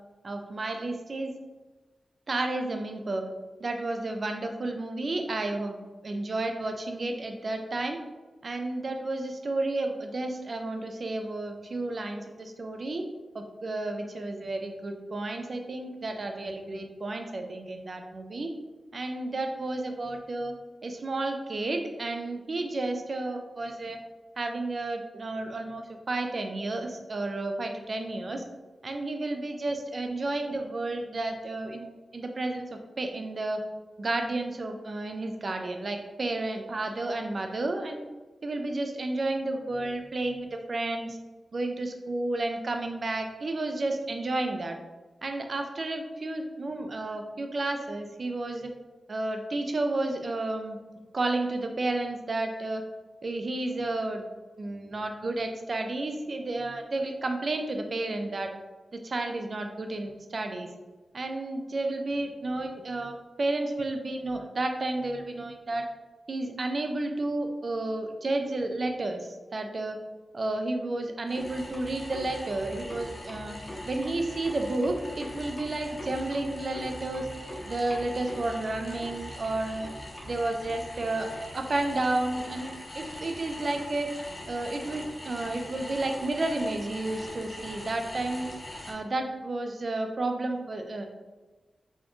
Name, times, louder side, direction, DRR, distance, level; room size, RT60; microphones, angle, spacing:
voice 1, 0.2-1.3 2.3-3.3 3.6-5.8 6.0-8.0 8.4-13.0 13.3-18.5 18.9-20.5 20.8-24.0 24.4-28.4 28.8-33.6 34.0-38.1 38.4-41.2 41.5-44.8 45.2-48.7 49.1-50.8 51.1-52.8 53.2-54.2 54.6-58.5 58.9-60.7 61.1-65.9 66.3-70.0 70.3-73.6 73.8-77.3 77.7-79.9 80.3-81.3 81.5-84.1 84.5-88.5 88.9-91.1, right 2 dB, 40° right, 5 dB, 0.4 m, -31 dB
sound 1, 71.3-88.9, left 1 dB, 20° left, 0.7 m, -41 dB
4.2 x 3.5 x 3.0 m, 1.2 s
wide cardioid pair, 180°, 0 cm